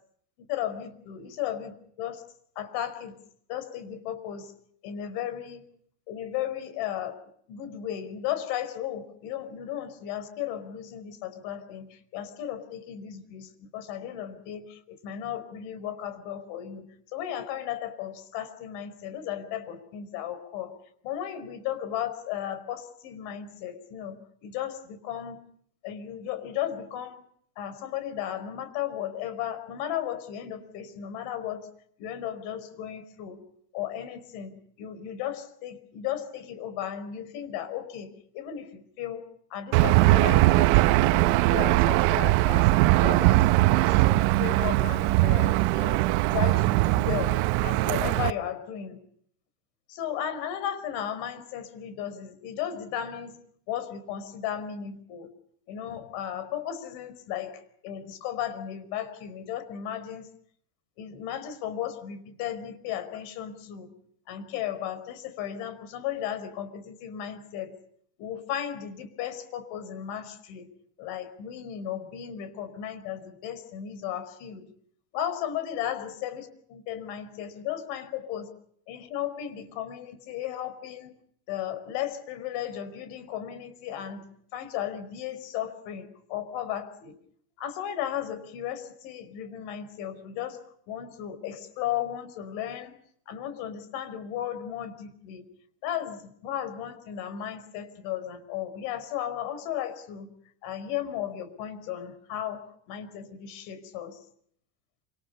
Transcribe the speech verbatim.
instead of you to instead of you to just attack it, just take the purpose in a very in a very uh, good way. You just try to, oh, you don't you don't want to, you are scared of losing this particular thing, you are scared of taking this risk because at the end of the day it might not really work out well for you. So when you are carrying that type of scarcity mindset, those are the type of things that occur. But when we talk about uh, positive mindset, you know, you just become uh, you, ju- you just become uh, somebody that no matter whatever, no matter what you end up facing, no matter what you end up just going through or anything, you you just take you just take it over and you think that okay, even if you fail and this try to do well whatever you are doing. So, and another thing our mindset really does is it just determines what we consider meaningful. You know, uh, purpose isn't like uh, discovered in a vacuum. It just imagines it imagines from what we repeatedly pay attention to and care about. Let's say, for example, somebody that has a competitive mindset will find the deepest purpose in mastery, like winning or being recognized as the best in his or her field. While somebody that has a service-oriented mindset will just find purpose in helping the community, helping the less privileged, or building community and trying to alleviate suffering or poverty. And somebody that has a curiosity driven mindset will just want to explore, want to learn, and want to understand the world more deeply. That's that's one thing that mindset does and all. Yeah, so I would also like to uh, hear more of your points on how mindset really shapes us.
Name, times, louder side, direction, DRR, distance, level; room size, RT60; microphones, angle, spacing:
voice 1, 0.4-2.2 2.5-3.2 3.5-4.5 4.8-5.7 6.1-7.2 7.5-16.8 17.1-20.8 21.0-25.4 25.8-27.2 27.5-31.7 32.0-33.4 33.7-42.7 43.0-46.0 46.3-49.0 49.9-53.4 53.7-55.3 55.7-60.3 61.0-63.9 64.3-67.8 68.2-70.7 71.0-74.7 75.1-78.5 78.9-81.1 81.5-84.3 84.5-87.1 87.6-90.6 90.9-93.0 93.2-95.5 95.8-100.3 100.6-104.2, left 10 dB, 85° left, 11 dB, 5.1 m, -35 dB
Aircraft / Engine, 39.7-48.3, right 19 dB, 80° right, 1.1 m, -21 dB
28.5 x 27.0 x 5.6 m, 0.65 s
cardioid pair, 165°, 46 cm